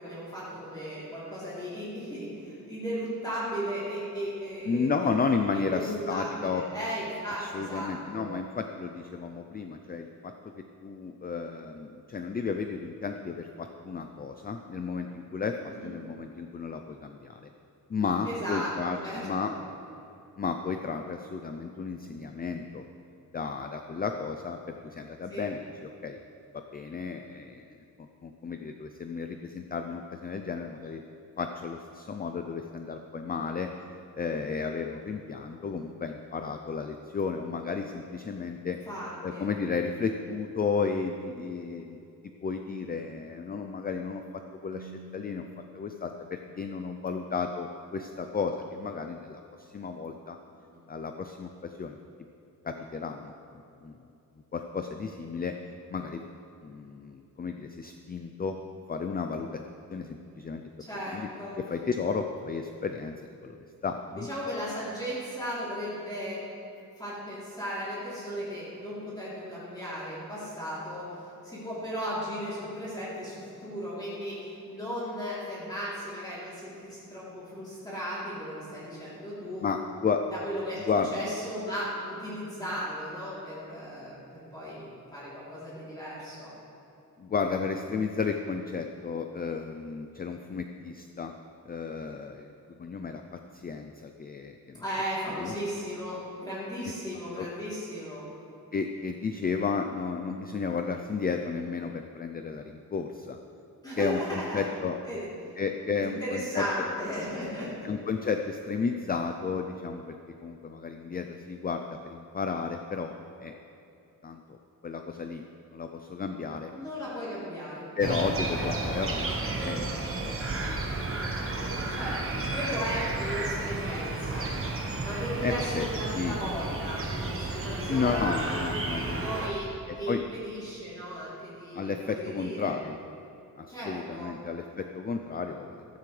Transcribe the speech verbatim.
Abbiamo fatto come qualcosa di di ineluttabile e e No, non in maniera statica o eh, infatti, assolutamente no, ma esatto. infatti lo dicevamo prima, cioè il fatto che tu, ehm, cioè non devi avere i rimpianti di aver fatto una cosa nel momento in cui l'hai fatta e nel momento in cui non la puoi cambiare, ma puoi Esatto, trarre ma certo. ma puoi trarre assolutamente un insegnamento da da quella cosa per cui sei andata bene, Sì. dici: "Okay, va bene, ehm, co co come dire, dovesse mi ripresentarmi un'occasione del genere magari faccio allo stesso modo, dovesse andar poi male, ehm, e avere un rimpianto, comunque hai imparato la lezione o magari semplicemente, ehm, come Infatti. dire, hai riflettuto e ti ti puoi dire: "Non ho magari non ho fatto quella scelta lì, ne ho fatta quest'altra perché non ho valutato questa cosa", che magari nella prossima volta alla prossima occasione che ti capiterà un un un qualcosa di simile, magari, mhmm, come dire, sei spinto a fare una valutazione semplicemente più approfondita, ne Certo. fai tesoro, fai esperienza di quello che è stato, no? Diciamo che la saggezza dovrebbe far pensare alle persone che, non potendo cambiare il passato, si può però agire sul presente e sul futuro, quindi non fermarsi magari nel sentirsi troppo frustrati, quello che stai dicendo tu, Ma gua da quello che è guarda successo, ma utilizzarlo, no, per per poi fare qualcosa di diverso. Guarda, per estremizzare il concetto, ehm, c'era un fumettista, ehm, il cui cognome era Pazienza, che che non c'è Eh, più, famosissimo, grandissimo, ecco, grandissimo. e e diceva: "No non bisogna guardarsi indietro nemmeno per prendere la rincorsa", che è un concetto Eh, che che è un concetto interessante. è un concetto estremizzato, diciamo, perché comunque magari indietro si guarda per imparare, però, eh, tanto quella cosa lì non la posso cambiare Non la puoi cambiare. però devo guardare avanti e Certo, quello è l'esperienza, ma non deve Eh essere beh, un'unica sì. volta, No, un'esperienza no, no, no, che no. E poi ti poi impedisce, no, anche di di all'effetto progredire. contrario, assolutamente, Certo. all'effetto contrario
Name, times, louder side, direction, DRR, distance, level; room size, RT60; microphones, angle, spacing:
voice 1, 0.0-4.9 5.5-8.3 15.7-15.9 18.2-18.7 19.0-19.5 25.3-25.4 38.9-39.5 50.7-50.8 60.8-61.6 64.2-66.4 67.0-71.1 71.4-79.6 80.3-80.8 81.1-84.2 84.5-86.5 94.8-98.2 103.8-104.7 105.0-105.5 106.0-107.9 116.7-118.0 121.9-124.5 125.0-128.6 129.2-129.7 129.9-132.8 133.7-134.4, equal, 10° left, -10 dB, 3.2 m, -36 dB
voice 2, 4.7-6.6 7.4-10.5 10.8-17.5 17.9-19.5 20.4-22.8 23.3-26.2 26.5-27.6 28.2-31.0 31.4-33.7 34.1-38.8 39.2-42.1 42.4-45.4 45.7-50.4 50.9-52.0 52.6-53.3 53.8-53.9 54.5-55.6 55.9-56.2 56.6-58.6 58.9-59.6 59.9-60.6 61.1-61.3 61.6-63.2 63.4-63.6 63.8-64.3 79.6-80.3 80.8-81.2 87.2-91.3 91.6-92.5 92.8-94.8 95.4-95.5 96.8-96.9 97.4-97.5 98.7-103.4 104.0-105.0 105.6-106.8 107.8-110.2 110.4-113.1 113.4-113.5 114.2-114.6 114.8-115.4 115.7-116.7 118.0-119.3 119.6-120.3 125.4-125.9 126.1-126.4 127.9-129.2 130.1-130.2 131.7-133.0 133.6-135.9, left 5 dB, 25° left, 6 dB, 0.4 m, -33 dB
Keyboard (musical), 44.7-47.5, equal, 55° right, 0.6 m, -50 dB
sound 1, 118.0-129.5, right 2 dB, 40° right, 1.2 m, -32 dB
15.5 x 13.0 x 3.3 m, 2.8 s
wide cardioid pair, 175°, 35 cm